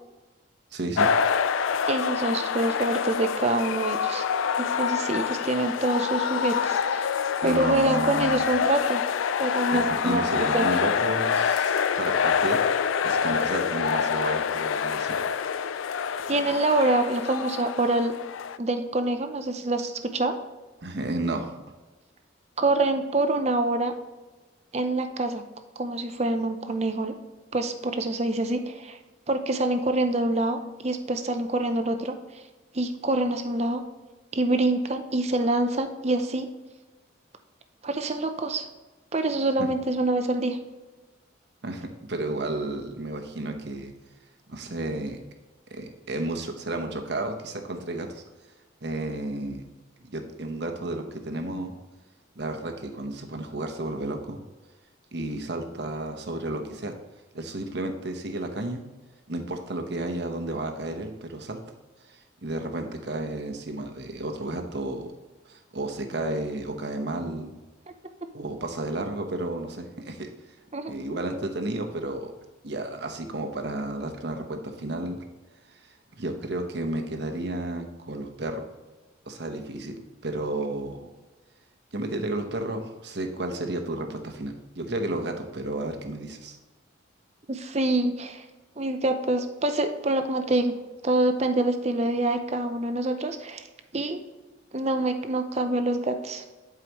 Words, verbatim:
Sí, sí. Esos son sus juegos favoritos de cada uno de ellos. Entonces sí, ellos tienen todos sus juguetes, pero juegan con ellos un rato, pero no es como No sé, a mí lo que, que lo que es que no sé cómo se va a hacer. tienen la hora, la famosa hora del conejo, no sé si la has escuchado. No. Corren por una hora en la casa como si fueran un conejo, pues por eso se dice así, porque salen corriendo de un lado y después salen corriendo al otro y corren hacia un lado y brincan y se lanzan y así. Parecen locos, pero eso solamente es una vez al día. Pero igual me imagino que, no sé, eh, es mucho- será mucho caos quizás con tres gatos. Eh, yo, un gato de los que tenemos, la verdad que cuando se pone a jugar se vuelve loco y salta sobre lo que sea. Él simplemente sigue la caña, no importa lo que haya, dónde va a caer él, pero salta. Y de repente cae encima de otro gato o se cae o cae mal o pasa de largo, pero no sé. Igual entretenido, pero ya así como para darte una respuesta final, yo creo que me quedaría con los perros. O sea, es difícil, pero yo me quedaría con los perros. Sé cuál sería tu respuesta final. Yo creo que los gatos, pero a ver qué me dices. Sí, mis gatos, pues eh, por lo como te digo, todo depende del estilo de vida de cada uno de nosotros y no me no cambio los gatos.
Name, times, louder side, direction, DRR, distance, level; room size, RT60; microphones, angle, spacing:
voice 1, 0.7-1.1 7.4-8.5 9.7-12.6 13.0-15.2 20.8-21.6 39.6-39.7 41.6-43.9 44.5-45.2 45.7-48.2 48.8-49.6 50.0-51.7 52.4-54.4 55.1-56.9 57.3-58.8 59.3-61.6 62.0-65.1 65.5-67.5 68.3-70.3 70.9-72.3 72.6-75.2 75.7-78.6 79.3-81.1 81.9-86.6, right 2 dB, 55° right, 4 dB, 1.0 m, -32 dB
sound 1, 1.0-18.6, left 7 dB, 80° left, 0.4 m, -26 dB
voice 2, 1.9-4.2 4.6-7.1 7.4-9.0 9.4-10.3 10.5-10.7 16.3-18.1 18.6-20.4 22.6-23.9 24.7-25.4 25.8-27.1 27.5-29.0 29.3-32.2 32.7-33.8 34.3-36.5 37.8-38.7 39.1-40.6 70.7-70.9 87.5-88.4 88.8-90.7 91.0-93.6 93.9-94.2 94.7-96.4, right 2 dB, 35° right, 7 dB, 0.6 m, -26 dB
11.5 x 4.9 x 3.0 m, 1.2 s
head